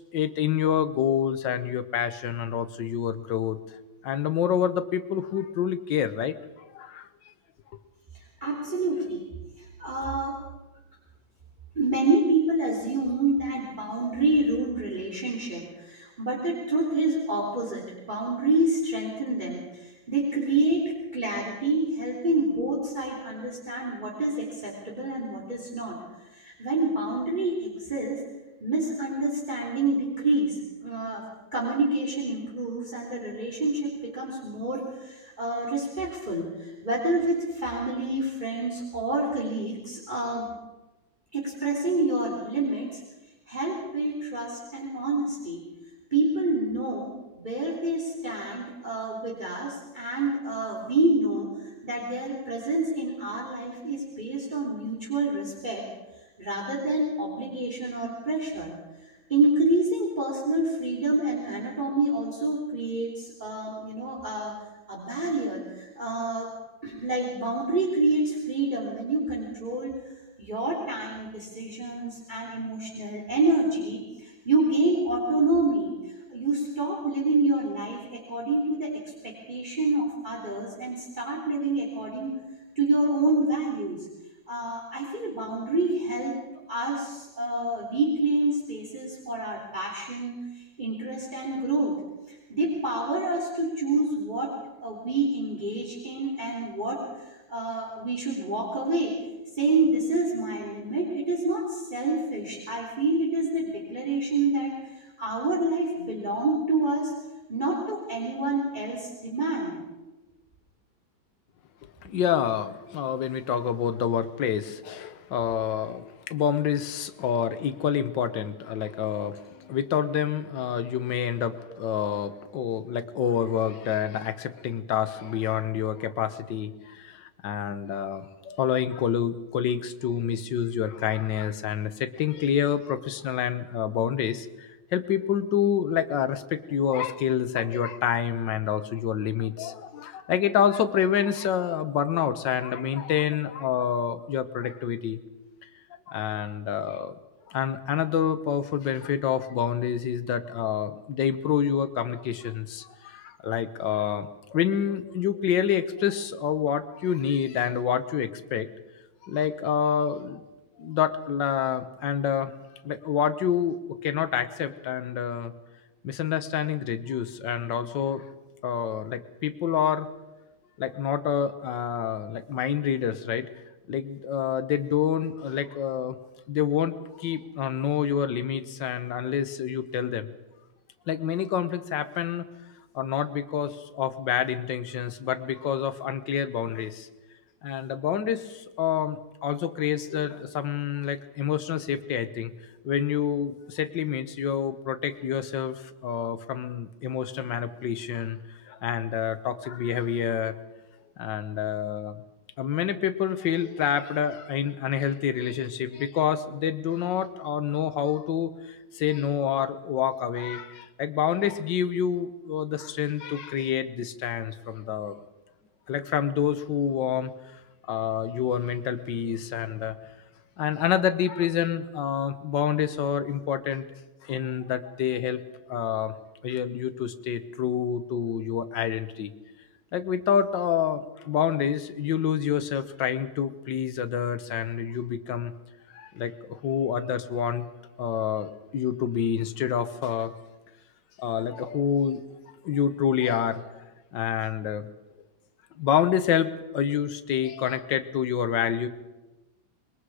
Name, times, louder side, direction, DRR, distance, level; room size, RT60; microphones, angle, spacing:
voice 1, 0.1-3.6 4.0-6.4 6.7-7.1 112.0-145.2 146.1-147.1 147.5-158.7 159.2-160.4 160.8-162.5 162.8-165.5 166.0-168.3 168.6-170.1 170.8-173.5 173.9-176.2 176.5-180.3 181.1-182.5 182.9-187.1 187.6-192.5 192.8-198.4 198.6-200.5 201.2-202.2 202.6-215.2 215.9-217.3 217.9-220.0 220.6-223.8 224.2-225.4 225.7-226.1 226.4-229.3 229.9-235.5 235.9-237.7 238.0-240.3 241.2-242.2 242.6-243.8 244.1-244.8 245.8-248.9, left 9 dB, 70° left, 10 dB, 1.7 m, -27 dB
voice 2, 8.4-9.2 9.6-10.4 11.8-26.0 26.3-28.2 28.6-31.2 31.5-40.5 41.3-43.0 43.5-45.6 46.1-47.1 47.4-55.8 56.4-58.7 59.3-64.5 64.9-66.5 66.8-69.9 70.4-75.9 76.3-82.3 82.8-84.0 84.5-86.3 86.7-91.9 92.3-94.5 94.8-99.2 99.6-107.1 107.5-109.7, right 2 dB, 20° right, -3 dB, 3.7 m, -27 dB
26.0 x 21.5 x 4.9 m, 1.1 s
omnidirectional pair, 2.1 m